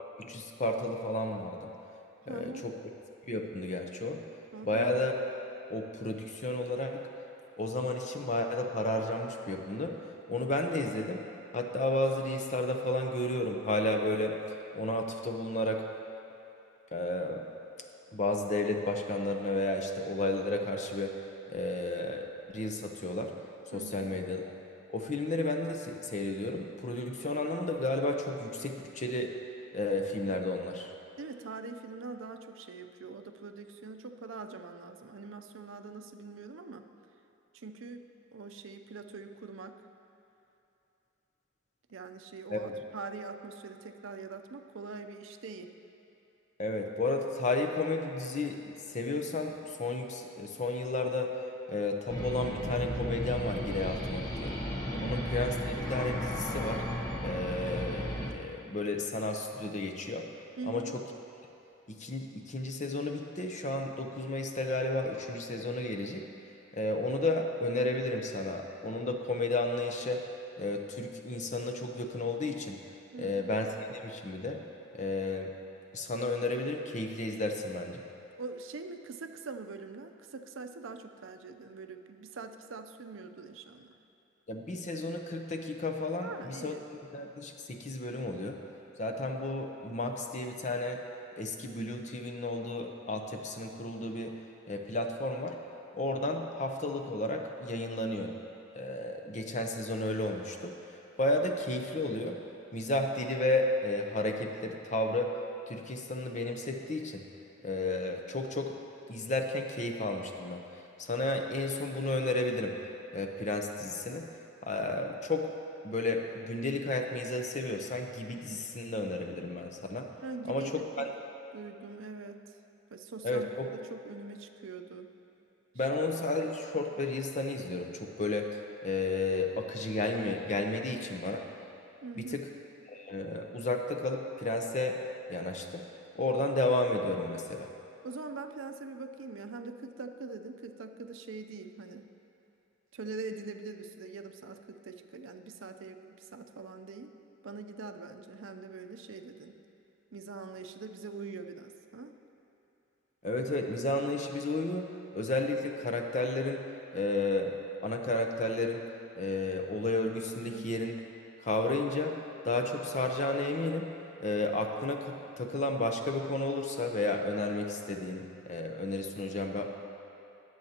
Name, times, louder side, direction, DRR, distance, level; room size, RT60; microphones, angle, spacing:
voice 1, 0.2-1.7 2.3-2.8 3.3-4.2 4.6-5.1 5.7-7.1 7.6-9.9 10.3-11.2 11.5-14.4 14.7-15.8 16.9-17.4 18.1-21.2 21.5-23.3 23.7-24.4 24.9-29.3 29.7-30.9 42.5-42.8 46.6-48.6 48.9-51.3 51.7-54.6 55.0-56.8 57.2-60.3 60.7-61.0 61.9-66.3 66.7-70.2 70.6-72.8 73.2-74.6 74.9-75.5 75.9-78.0 84.5-86.7 87.1-88.6 89.0-91.0 91.4-94.3 94.7-95.6 95.9-98.4 98.7-100.7 101.2-102.4 102.7-105.3 105.7-107.2 107.6-108.7 109.1-110.6 111.0-112.8 113.1-114.3 114.6-115.5 115.8-120.1 120.5-121.1 123.2-123.7 125.7-131.4 132.2-132.5 132.9-135.0 135.3-135.8 136.1-137.7 153.2-156.7 156.9-157.5 157.8-158.8 159.2-160.9 161.4-162.2 162.4-163.9 164.2-169.7, left 2 dB, 35° left, 4 dB, 0.7 m, -32 dB
voice 2, 2.3-2.6 4.5-4.9 23.7-24.1 31.2-36.8 37.5-38.0 38.3-39.8 41.9-45.7 54.9-55.3 60.6-60.9 73.1-73.5 78.4-83.9 86.2-86.8 120.2-121.1 121.5-122.6 122.9-123.5 123.8-125.1 125.8-125.9 132.0-132.4 138.0-142.0 142.9-147.1 147.4-149.6 150.1-152.1 160.4-160.7, right 4 dB, 85° right, 7 dB, 0.6 m, -43 dB
sound 1, 52.1-58.3, equal, 20° left, 1.0 m, -35 dB
21.5 x 7.9 x 2.9 m, 2.9 s
head